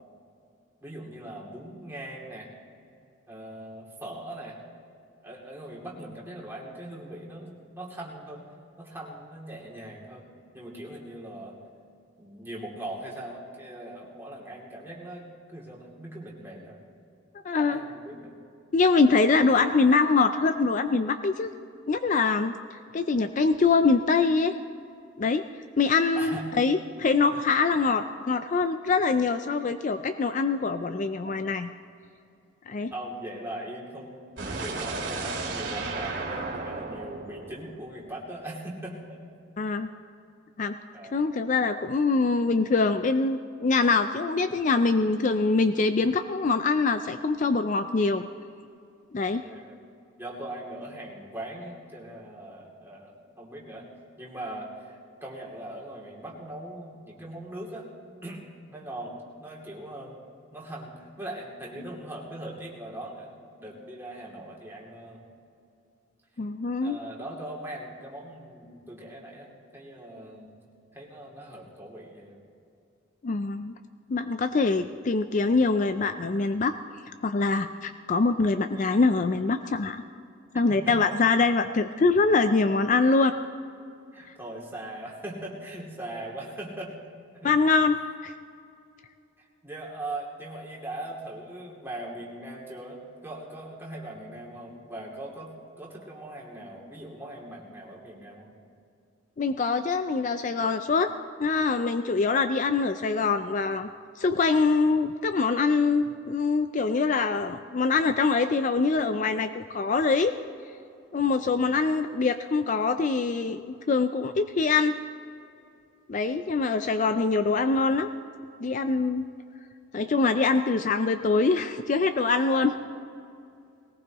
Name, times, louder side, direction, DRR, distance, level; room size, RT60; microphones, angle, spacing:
voice 1, 0.8-2.5 3.3-4.6 5.2-8.4 8.8-10.3 10.5-11.6 12.2-16.8 17.6-18.3 26.2-26.5 27.7-27.8 31.2-31.4 32.9-39.2 40.9-41.2 49.2-49.8 50.2-53.9 54.2-57.9 58.2-58.4 58.7-60.2 60.5-63.3 63.6-65.2 66.8-70.5 70.9-72.4 80.7-81.1 84.1-86.9 87.3-87.5 89.4-98.6 111.4-111.7 122.5-122.8, right 1 dB, 10° right, -4 dB, 2.6 m, -40 dB
voice 2, 17.4-17.8 18.7-21.5 21.9-22.6 22.9-24.5 25.2-25.4 25.8-31.7 32.7-32.9 39.6-39.9 40.6-40.7 41.1-48.3 49.1-49.5 66.4-67.0 73.2-73.7 74.1-76.7 77.2-80.0 80.5-83.3 87.4-88.3 99.4-101.1 101.4-103.9 104.2-110.3 111.1-114.9 116.1-118.1 118.6-119.3 119.9-122.7, left 4 dB, 40° left, 9 dB, 0.4 m, -24 dB
sound 1, 34.4-38.3, right 3 dB, 60° right, 2.4 m, -34 dB
20.0 x 18.5 x 3.0 m, 2.5 s
head